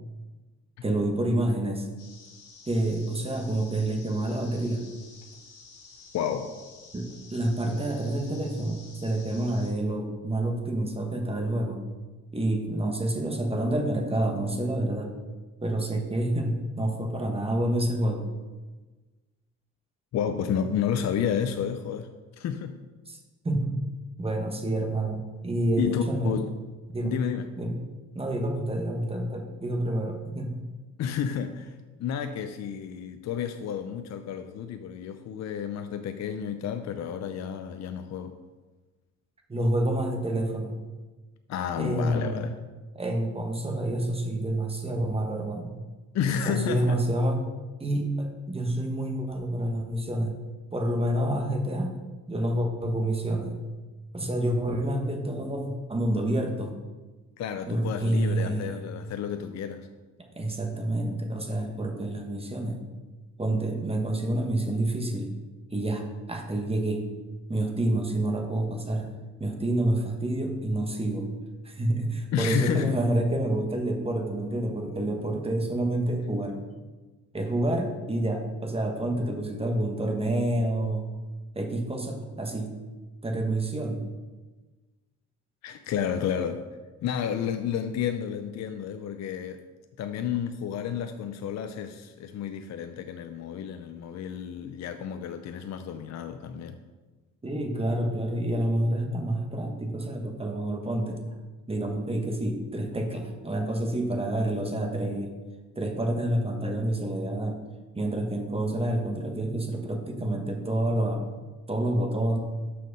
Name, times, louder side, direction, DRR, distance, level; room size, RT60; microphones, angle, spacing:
voice 1, 0.8-1.9 2.7-4.8 6.9-11.8 12.3-15.1 15.6-18.3 23.1-23.2 23.4-23.8 24.2-26.4 26.9-27.1 27.6-27.7 28.1-30.7 39.5-40.7 41.7-42.4 42.9-45.8 46.5-47.5 47.8-50.4 50.7-51.9 52.3-53.6 54.1-56.7 57.7-58.8 60.2-62.8 63.4-65.3 65.7-67.0 67.5-69.1 69.4-71.3 71.6-76.7 77.3-81.0 81.5-82.7 83.2-84.0 97.4-101.2 101.7-105.3 105.7-107.6 107.9-111.4 111.7-112.4, right 1 dB, 20° right, 3 dB, 1.3 m, -28 dB
sound 1, 2.0-9.7, left 4 dB, 90° left, 1.7 m, -51 dB
voice 2, 6.1-6.5 20.1-22.1 22.4-22.7 25.8-26.5 27.0-27.5 31.0-38.4 41.5-42.5 46.1-47.0 57.4-59.8 72.3-73.0 85.6-86.6 87.0-89.6 90.0-96.8, left 8 dB, 60° left, 7 dB, 0.6 m, -31 dB
6.1 x 4.9 x 6.6 m, 1.3 s
cardioid pair, 90°, 30 cm